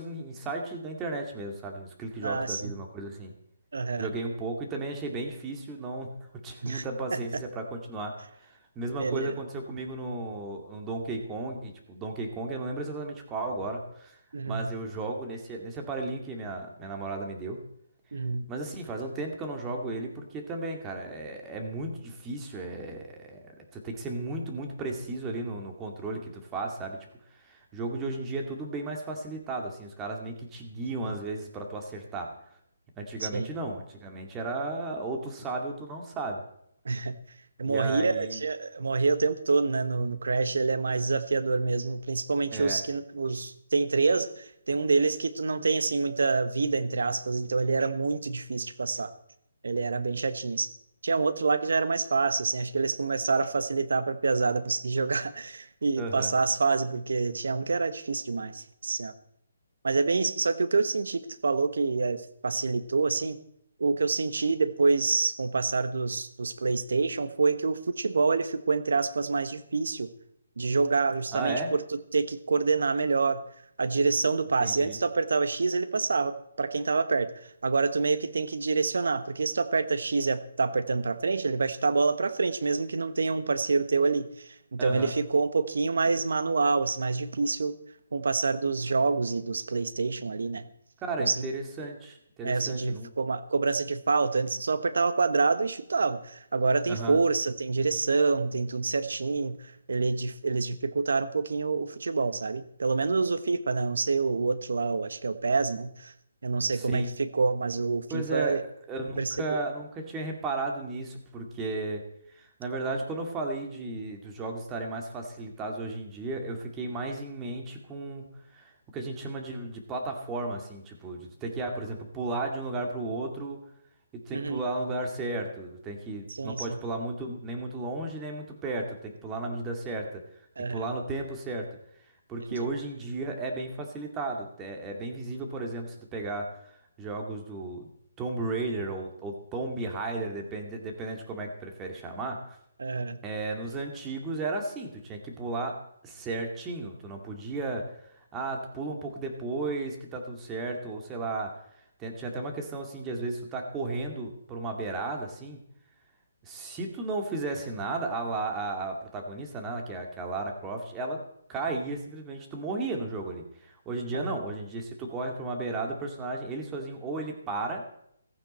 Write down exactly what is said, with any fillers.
em, em site da internet mesmo, sabe? Os clique Ah, jogos da vida, sim. uma coisa assim. Aham. Joguei um pouco e também achei bem difícil, não, não tive muita paciência para continuar. Mesma coisa Ele. aconteceu comigo no, no Donkey Kong, e, tipo, Donkey Kong, eu não lembro exatamente qual agora, mas Uhum. eu jogo nesse, nesse aparelhinho que minha, minha namorada me deu. Uhum. Mas assim, faz um tempo que eu não jogo ele, porque também, cara, é, é muito difícil, é, você tem que ser muito, muito preciso ali no, no controle que tu faz, sabe? Tipo, jogo de hoje em dia é tudo bem mais facilitado, assim, os caras meio que te guiam às vezes pra tu acertar. Antigamente Sim. não, antigamente era ou tu sabe ou tu não sabe. Eu E morria, eu aí, tinha, eu morria o tempo todo, né? No, no Crash ele é mais desafiador mesmo, principalmente os que é, os tem três, tem um deles que tu não tem assim muita vida entre aspas, então ele era muito difícil de passar. Ele era bem chatinho, assim. Tinha outro lá que já era mais fácil, assim, acho que eles começaram a facilitar para pesada conseguir jogar e passar aham, as fases, porque tinha um que era difícil demais. Assim, ó. Mas é bem isso. Só que o que eu senti que tu falou que é, facilitou, assim, o que eu senti depois, com o passar dos, dos PlayStation, foi que o futebol ele ficou, entre aspas, mais difícil de jogar, ah, justamente por é? tu ter que coordenar melhor a direção do passe. Antes tu Entendi. apertava X, ele passava para quem estava perto. Agora tu meio que tem que direcionar, porque se tu aperta X e tá apertando para frente, ele vai chutar a bola para frente, mesmo que não tenha um parceiro teu ali. Então ele Aham. ficou um pouquinho mais manual, assim, mais difícil com o passar dos jogos e dos PlayStation ali, né? Cara, Eu senti, interessante, é, eu interessante. senti Não... ficou uma cobrança de falta. Antes só apertava quadrado e chutava. Agora tem Aham. força, tem direção, tem tudo certinho. Ele, dif- eles dificultaram um pouquinho o futebol, sabe? Pelo menos o FIFA, né? Não sei o outro lá, eu acho que é o PES, né? Eu não sei como é que Sim. ficou, mas o Pois FIFA é, eu eu nunca, percebi. nunca tinha reparado nisso, porque, na verdade, quando eu falei de, dos jogos estarem mais facilitados hoje em dia, eu fiquei mais em mente com o que a gente chama de, de plataforma, assim, tipo, de tu ter que, ah, por exemplo, pular de um lugar para o outro e tu tem que pular no Uhum. lugar certo, tu tem que, não Sim, pode sim. pular muito, nem muito longe, nem muito perto, tem que pular na medida certa, tem que pular Aham. no tempo certo. Porque Entendi. hoje em dia é bem facilitado, é, é bem visível, por exemplo, se tu pegar jogos do Tomb Raider ou, ou Tomb Raider, depende, dependendo de como é que tu prefere chamar, Aham. é, nos antigos era assim, tu tinha que pular certinho, tu não podia, ah, tu pula um pouco depois que tá tudo certo, ou sei lá, tem- tinha até uma questão assim de às vezes tu tá correndo por uma beirada assim, se tu não fizesse nada, a, La- a, a protagonista, né, que é, a- que é a Lara Croft, ela caía simplesmente, tu morria no jogo ali. Hoje em dia não, Uhum. hoje em dia se tu corre por uma beirada, o personagem, ele sozinho, ou ele para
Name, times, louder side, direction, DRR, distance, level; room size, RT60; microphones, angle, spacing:
voice 1, 0.0-3.3 4.0-6.1 6.4-8.1 8.4-8.5 8.8-14.2 14.4-17.6 18.5-23.4 23.7-27.0 27.3-32.3 33.0-36.4 37.6-38.4 42.5-42.8 56.0-56.3 71.3-71.7 74.6-75.0 84.8-85.1 91.0-93.1 96.9-97.2 106.7-107.1 108.1-108.6 108.9-112.0 112.3-123.6 124.1-130.2 130.7-131.7 132.3-137.9 138.2-142.6 143.2-145.8 146.0-147.9 148.3-151.5 152.0-155.6 156.4-161.2 161.5-167.8, right 2 dB, 15° right, 2 dB, 2.3 m, -34 dB
voice 2, 2.2-2.7 3.7-4.1 6.6-6.8 9.0-9.3 14.3-14.7 18.1-18.5 33.2-33.5 36.8-37.2 37.6-49.1 49.6-50.7 51.0-59.1 59.8-63.4 63.8-70.1 70.6-73.4 73.8-77.3 77.6-87.8 88.1-90.6 91.2-91.4 92.4-99.6 99.9-106.1 106.4-108.6 109.2-109.6 124.3-124.6 126.3-126.8 130.6-130.8 142.8-143.2 164.1-164.4, right 4 dB, 75° right, 12 dB, 1.3 m, -27 dB
15.0 x 14.5 x 4.4 m, 0.72 s
hypercardioid pair, 160°, 0 cm